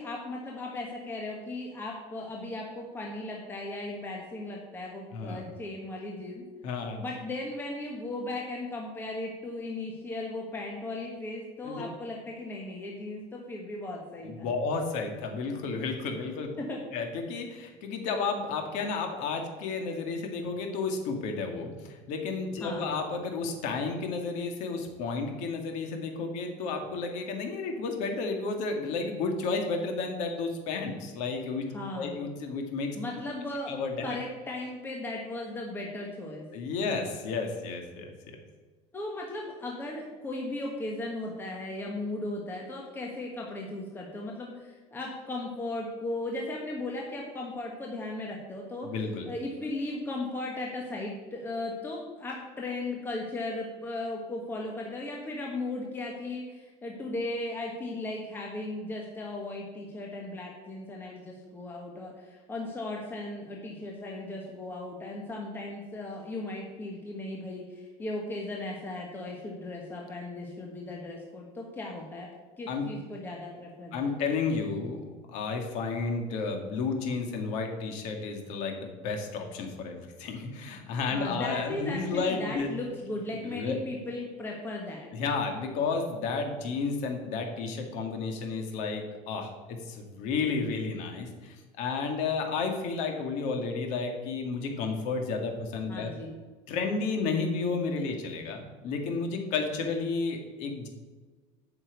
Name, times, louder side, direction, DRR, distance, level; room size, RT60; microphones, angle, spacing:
voice 1, 0.0-6.4 7.0-14.5 16.6-16.8 22.6-22.9 31.7-32.2 33.0-33.7 34.0-36.4 38.9-48.9 49.3-72.3 72.6-74.1 81.1-85.1 95.9-96.3, left 2 dB, 15° left, -1 dB, 1.4 m, -37 dB
voice 2, 6.6-7.0 11.6-11.9 14.2-16.5 16.9-31.6 31.9-32.9 33.7-34.1 36.5-38.1 48.8-49.3 72.7-72.9 73.9-82.8 83.4-83.7 85.1-96.1 96.7-100.9, left 4 dB, 60° left, 4 dB, 2.2 m, -32 dB
9.2 x 6.1 x 8.1 m, 1.3 s
cardioid pair, 155°, 14 cm